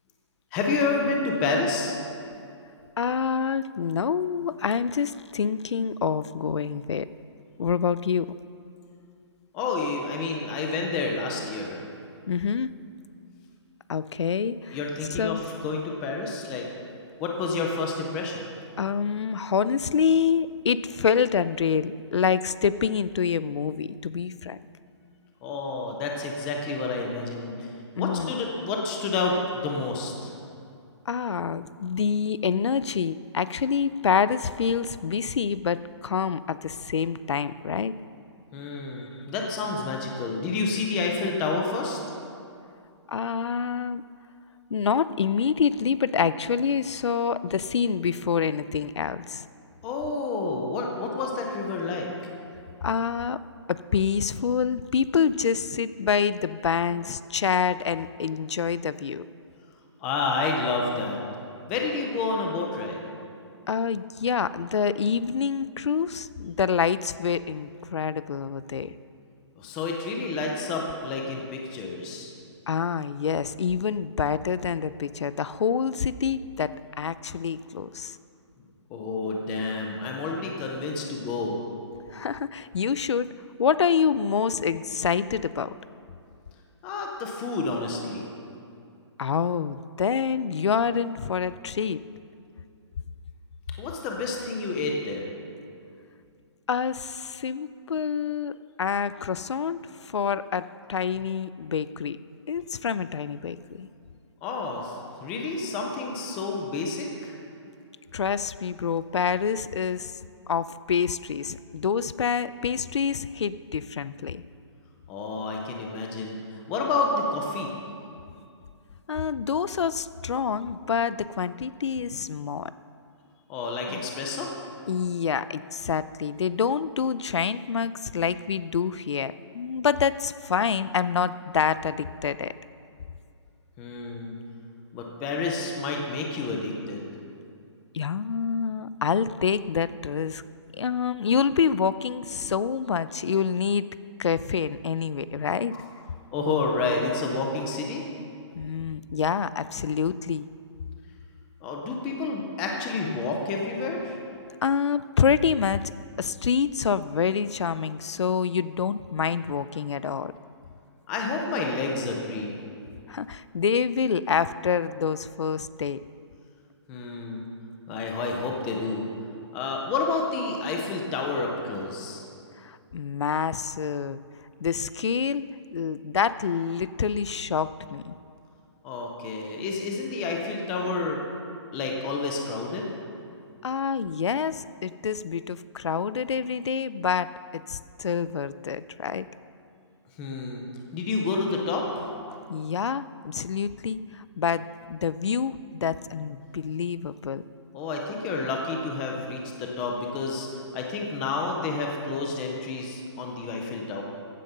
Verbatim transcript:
Have you ever been to Paris? Uh, no, I'm just thinking of going there. What about you? Oh, you- I mean, I went there last year. Okay. You're thinking So, of going to Paris? Like, what was your first impression? um, honestly, it felt unreal, like stepping into a movie, to be frank. Oh, that's exactly what I imagined. What stood what stood out the most? Ah, the energy. Actually, Paris feels busy but calm at the same time, right? Hmm, that sounds magical. Did you see the Eiffel Tower first? Uh, Not immediately, but actually, I saw the scene before anything else. Oh, what what was that river like? Uh, a peaceful. People just sit by the banks, chat, and enjoy the view. Ah, I love that. Where did you go on a boat ride? Uh, yeah, the evening cruise, the lights were incredible over there. So it really lights up like in pictures. Ah, yes, even better than the picture. The whole city that actually glows. Oh, damn. I'm already convinced to go. You should. What are you most excited about? Ah, the food, honestly. Oh, then you're in for a treat. What's the best thing you ate there? A simple uh, croissant for a tiny bakery. It's from a tiny bakery. Oh, really? Something so basic? Trust me, bro, Paris is of pastries. Those pa- pastries hit differently. Oh, I can imagine. What about the coffee? Uh, those are strong, but the quantity is small. Oh, like espresso? Yeah, exactly. They don't do giant mugs like we do here. But that's fine. I'm not that addicted it. Hmm. But Paris might make you addicted. Yeah, I'll take that risk. Um, you'll be walking so much, you'll need caffeine anyway, right? Oh, right. It's a walking city? Mm, yeah, absolutely. Oh, do people actually walk everywhere? Uh, pretty much. Streets are very charming, so you don't mind walking at all. I hope my legs agree. They will after those first day. Hmm. I, I hope they do. Uh, what about the Eiffel Tower up close? Massive. The scale uh, that literally shocked me. Okay. Is isn't the Eiffel Tower like always crowded? Ah, yes, it is bit of crowded every day, but it's still worth it, right? Hmm. Did you go to the top? Yeah, absolutely. But the view, that's unbelievable. Oh, I think you're lucky to have reached the top because I think now they have closed entries on the Eiffel Tower.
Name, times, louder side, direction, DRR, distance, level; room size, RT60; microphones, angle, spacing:
voice 1, 0.5-2.0 9.5-11.8 14.7-16.7 17.2-18.5 25.4-27.7 28.0-30.3 38.5-42.0 49.8-52.1 60.0-61.2 61.7-63.0 69.6-72.3 78.9-81.6 86.8-88.2 93.8-95.3 104.4-107.4 115.1-117.8 123.5-124.5 133.8-134.4 134.9-137.1 145.7-145.8 146.3-148.0 151.6-154.2 161.1-162.6 166.9-167.5 167.9-169.1 169.5-172.2 178.8-181.2 181.7-182.9 190.2-190.7 190.9-192.1 197.7-204.0, left 3 dB, 5° left, 1 dB, 0.4 m, -29 dB
voice 2, 3.0-7.1 7.6-8.3 12.3-12.7 13.9-14.8 15.1-15.4 18.8-24.6 28.0-28.3 31.1-37.9 39.0-39.1 43.1-44.0 44.7-49.5 52.8-53.4 53.7-59.2 63.7-68.9 72.7-78.2 82.1-83.3 83.6-85.7 89.2-92.0 96.7-102.2 102.5-103.9 108.1-110.2 110.5-114.4 119.1-122.7 123.9-124.1 124.9-132.5 137.9-140.4 140.8-143.9 144.2-145.7 148.5-150.5 154.6-155.8 156.2-160.3 163.1-166.0 172.6-174.2 174.6-175.4 175.7-178.1 183.6-189.3 192.5-195.6 195.8-197.4, left 7 dB, 70° left, 16 dB, 0.5 m, -27 dB
15.0 x 9.2 x 6.7 m, 2.5 s
hypercardioid pair, 180°, 15 cm